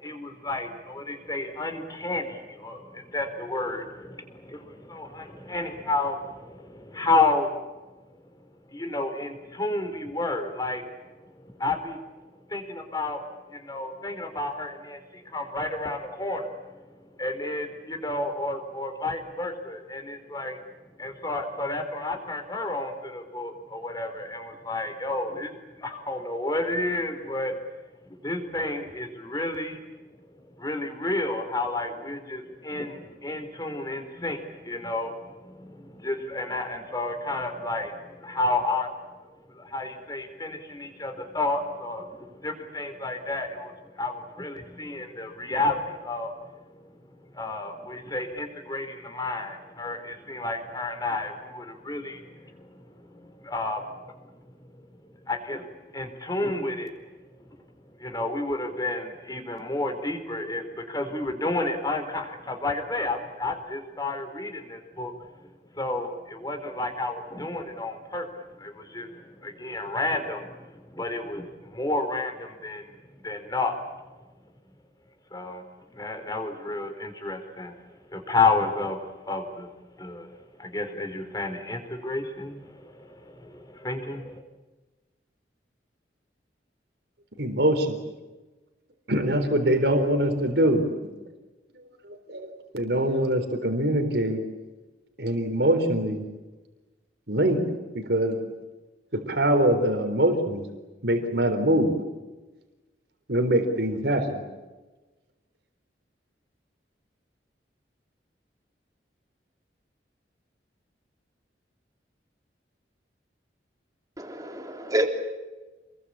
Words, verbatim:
it was like, what they say, uncanny, or if that's the word. It was so uncanny how, how, you know, in tune we were. Like, I'd be thinking about, you know, thinking about her, and then she come right around the corner, and then, you know, or, or vice versa, and it's like, and so, so that's when I turned her on to the book or whatever, and was like, yo, this, I don't know what it is, but this thing is really, really real. How like we're just in, in tune, in sync, you know, just and that, and so it kind of like how our, how you say, finishing each other's thoughts or different things like that. It was, I was really seeing the reality of. Uh, we say integrating the mind. Her, it seemed like her and I, if we would have really, uh, I guess, in tune with it, you know, we would have been even more deeper if, because we were doing it unconscious. Because, like I say, I, I just started reading this book, so it wasn't like I was doing it on purpose. It was just, again, random, but it was more random than than not. So. That that was real interesting. The powers of, of the, the, I guess as you were saying, the integration thinking. Emotions. That's what they don't want us to do. They don't want us to communicate and emotionally link, because the power of the emotions makes matter move. It'll make things happen.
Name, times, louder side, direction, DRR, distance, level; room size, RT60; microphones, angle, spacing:
voice 1, 0.0-7.6 8.7-10.8 11.4-12.0 12.5-13.2 13.5-16.6 17.2-20.6 21.0-25.5 25.8-27.6 28.2-29.8 30.6-38.9 39.5-46.3 47.0-47.1 47.3-54.3 54.6-54.7 55.2-55.6 55.9-56.9 58.0-65.1 65.7-72.9 73.2-73.8 75.3-75.6 75.9-77.7 78.1-79.0 79.3-79.7 80.0-80.3 80.6-84.4 89.2-89.3, left 2 dB, 20° left, 5 dB, 4.3 m, -31 dB
voice 2, 87.4-88.0 89.1-91.1 92.0-94.4 95.2-96.3 97.3-97.6 97.9-98.4 99.1-100.6 101.0-102.0 103.3-104.4, right 1 dB, 70° right, 5 dB, 3.9 m, -23 dB
voice 3, 114.2-115.1, right 1 dB, 20° right, 4 dB, 3.3 m, -28 dB
28.5 x 21.5 x 8.7 m, 1.2 s
head